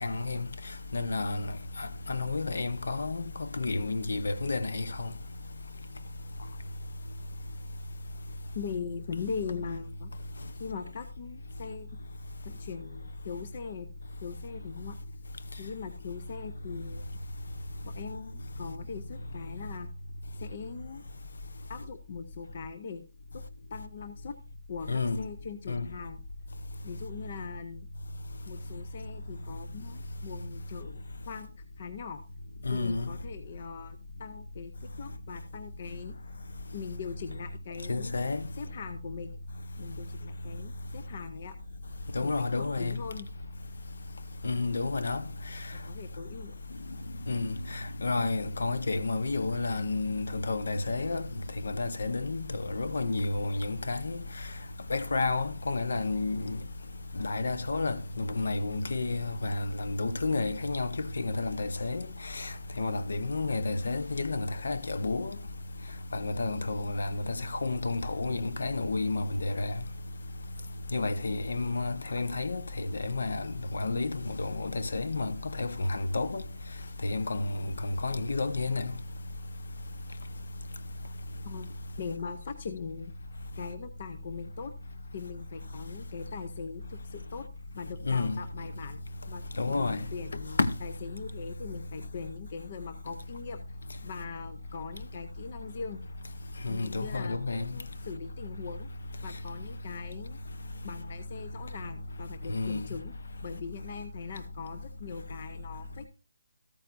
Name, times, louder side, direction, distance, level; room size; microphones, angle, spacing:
voice 1, 0.0-0.5 0.9-1.5 1.8-5.1 24.9-25.2 25.7-25.9 32.7-33.1 37.9-38.4 42.1-43.0 44.4-45.2 47.3-51.2 51.6-54.2 54.9-56.6 57.2-65.4 66.1-69.8 70.9-76.4 77.0-78.9 88.1-88.4 89.6-90.1 90.6-90.7 96.6-97.7 102.5-102.8, left 3 dB, 50° left, 0.9 m, -31 dB
voice 2, 8.5-10.1 10.6-11.9 12.4-13.9 14.2-15.0 15.6-17.1 17.8-19.9 20.4-21.0 21.7-23.0 23.3-23.4 23.7-24.3 24.7-24.9 25.2-26.2 26.8-27.9 28.5-32.2 32.7-36.1 36.7-38.2 38.6-39.4 39.8-41.6 42.2-43.3 45.9-46.5 81.4-81.7 82.0-83.1 83.6-84.7 85.1-87.4 87.7-89.0 89.3-93.6 94.0-96.0 96.6-97.4 97.7-98.9 99.2-100.4 100.8-103.1 103.4-106.1, left 5 dB, 25° left, 0.5 m, -41 dB
14.0 x 8.8 x 2.6 m
hypercardioid pair, 180°, 0 cm